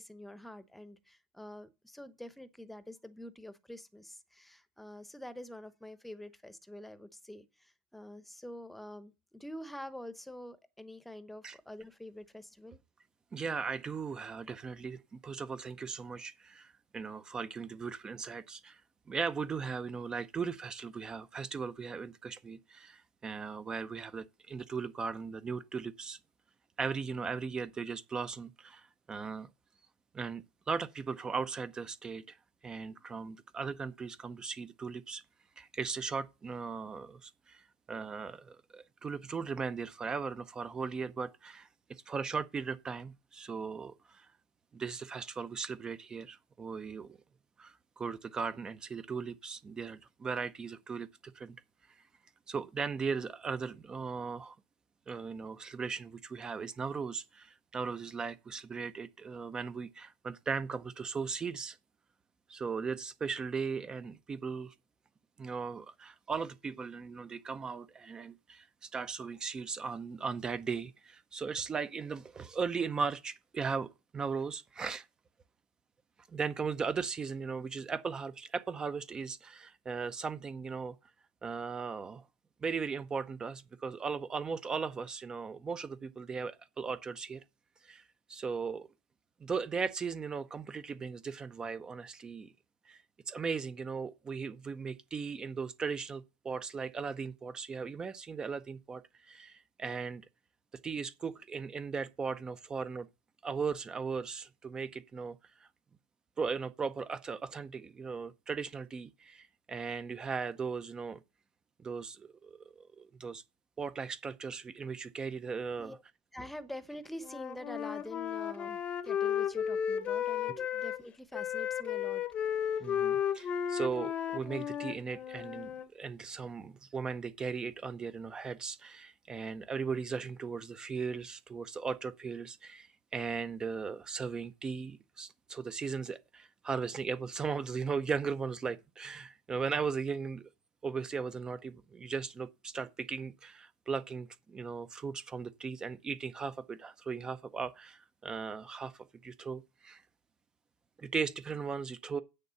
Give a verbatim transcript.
in your heart. And uh, so definitely that is the beauty of Christmas. Uh, so that is one of my favorite festival, I would say. Uh, so um, do you have also any kind of other favorite festival? Yeah, I do uh, definitely. First of all, thank you so much, you know, for giving the beautiful insights. Yeah, we do have, you know, like tulip festival. We have festival we have in the Kashmir, uh, where we have the in the tulip garden the new tulips. Every you know every year they just blossom, uh, and a lot of people from outside the state and from the other countries come to see the tulips. It's a short. Uh, uh, Tulips don't remain there forever, you know, for a whole year, but it's for a short period of time. So this is the festival we celebrate here. We go to the garden and see the tulips. There are varieties of tulips, different. So then there is another, uh, uh, you know, celebration which we have is Navroz. Navroz is like we celebrate it uh, when we when the time comes to sow seeds. So there's a special day, and people, you know, all of the people, you know, they come out and, and start sowing seeds on on that day. So it's like in the early in March we have Navroz. Then comes the other season, you know, which is apple harvest. Apple harvest is uh, something, you know, uh, very very important to us, because all of almost all of us, you know, most of the people, they have apple orchards here. So th- that season, you know, completely brings different vibe, honestly. It's amazing, you know. We we make tea in those traditional pots like Aladdin pots. You have you may have seen the Aladdin pot, and the tea is cooked in in that pot, you know, for, you know, hours and hours to make it, you know, pro, you know, proper auth- authentic, you know, traditional tea. And you have those, you know, those uh, those pot like structures in which you carry the uh, Yes, I have definitely seen that Aladdin uh, kettle which you're talking about, and it definitely fascinates me a lot. mhm. So we make the tea in it, and and some women, they carry it on their, you know, heads, and everybody's rushing towards the fields, towards the orchard fields, and uh, serving tea. So the season's harvesting apples. Some of the, you know, younger ones, like, you know, when I was a young, obviously I was a naughty. You just, you know, start picking, plucking, you know, fruits from the trees and eating half of it, throwing half of uh, uh, half of it you throw. You taste different ones, you throw.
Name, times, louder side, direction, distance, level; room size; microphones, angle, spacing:
voice 1, 0.0-12.8 115.8-116.0 116.3-122.2 122.5-122.9, left 1 dB, 5° left, 0.9 m, -47 dB
voice 2, 13.3-18.8 19.1-26.2 26.8-29.5 30.1-32.4 32.6-35.2 35.6-44.3 44.7-47.2 47.6-51.6 52.5-54.6 55.1-61.8 62.5-64.7 65.4-73.9 74.1-75.1 76.3-80.9 81.4-82.2 82.6-87.4 87.8-88.0 88.3-88.9 89.4-92.5 92.9-93.0 93.3-100.2 100.8-103.1 103.4-105.7 106.4-111.2 111.8-113.4 113.8-116.0 120.5-120.7 122.8-140.5 140.8-150.0 151.0-152.2, right 5 dB, 20° right, 0.6 m, -38 dB
Wind instrument woodwind instrument, 117.2-121.0 121.3-125.8, left 9 dB, 35° left, 0.9 m, -34 dB
8.3 x 6.7 x 6.9 m
supercardioid pair, 140°, 4 cm